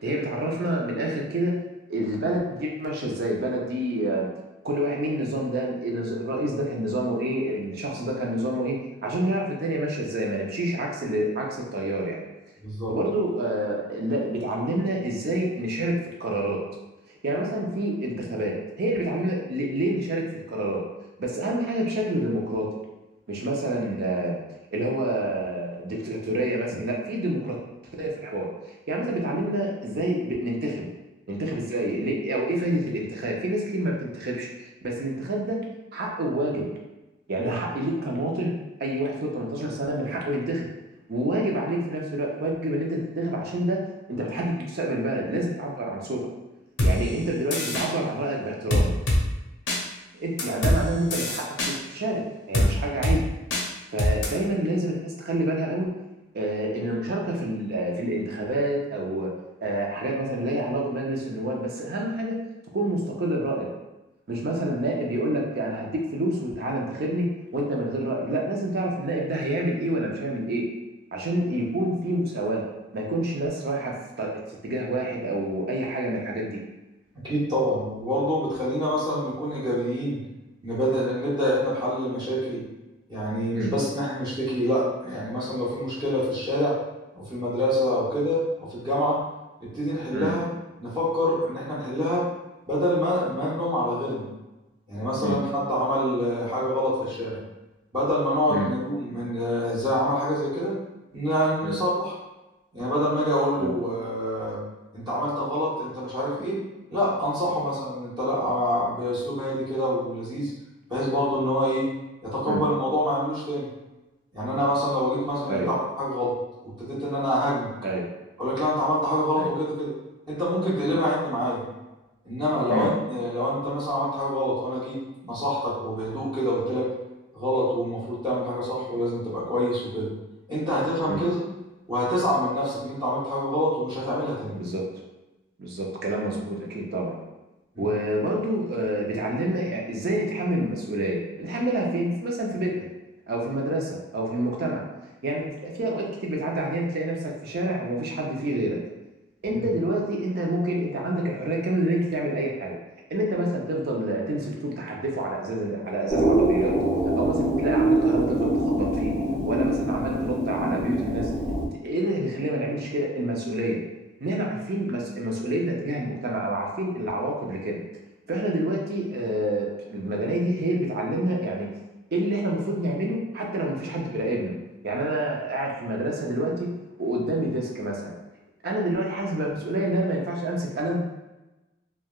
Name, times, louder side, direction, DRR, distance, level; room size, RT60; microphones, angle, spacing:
voice 1, 0.0-1.6 1.9-4.3 4.6-12.2 12.9-16.6 17.2-20.8 21.2-22.7 23.3-24.4 24.7-27.6 28.0-28.5 28.9-30.9 31.3-34.5 34.8-35.6 35.9-36.7 37.3-38.5 38.8-40.7 41.1-43.8 44.1-46.3 46.8-48.9 50.2-53.2 53.9-55.9 56.3-59.3 59.6-62.3 62.7-63.7 64.3-70.6 71.1-72.6 72.9-74.3 74.6-76.6 83.5-83.7 90.1-90.3 95.2-95.4 98.5-98.7 101.6-101.8 103.6-103.7 107.5-107.6 112.5-112.6 115.5-115.7 117.8-118.1 119.4-119.5 120.9-121.0 122.7-122.9 131.1-131.2 134.6-134.8 135.6-137.2 137.8-142.9 143.3-144.8 145.2-148.8 149.4-152.8 153.1-156.7 157.2-159.1 159.5-161.3 161.8-163.8 164.2-167.8 168.3-171.7 172.1-174.5 174.8-176.7 177.0-178.1 178.6-181.0, right 1 dB, 55° right, -1 dB, 0.6 m, -28 dB
voice 2, 12.6-12.9 37.4-37.6 47.1-47.2 77.1-80.2 80.6-82.7 83.1-86.8 87.1-89.2 89.6-90.4 90.8-92.2 92.7-94.3 94.9-97.4 97.9-100.7 101.1-102.1 102.7-104.6 104.9-106.6 106.9-110.5 110.9-111.9 112.2-113.7 114.3-115.6 116.0-116.3 116.6-117.7 118.4-119.9 120.3-121.6 122.2-125.0 125.2-126.9 127.3-130.1 130.5-131.4 131.9-134.6 137.7-137.9 149.5-149.7, equal, 25° right, -9 dB, 1.0 m, -26 dB
sound 1, 46.8-46.9 47.5-47.9 48.7-49.2 49.7-49.8 50.4-50.8 51.1-51.7 52.5-52.7 53.0-53.2 53.5-53.6 54.0-54.3, left 1 dB, 70° left, 0.6 m, -22 dB
sound 2, 156.1-161.7, right 1 dB, 5° left, 0.7 m, -24 dB
3.2 x 2.2 x 2.3 m, 1.0 s
head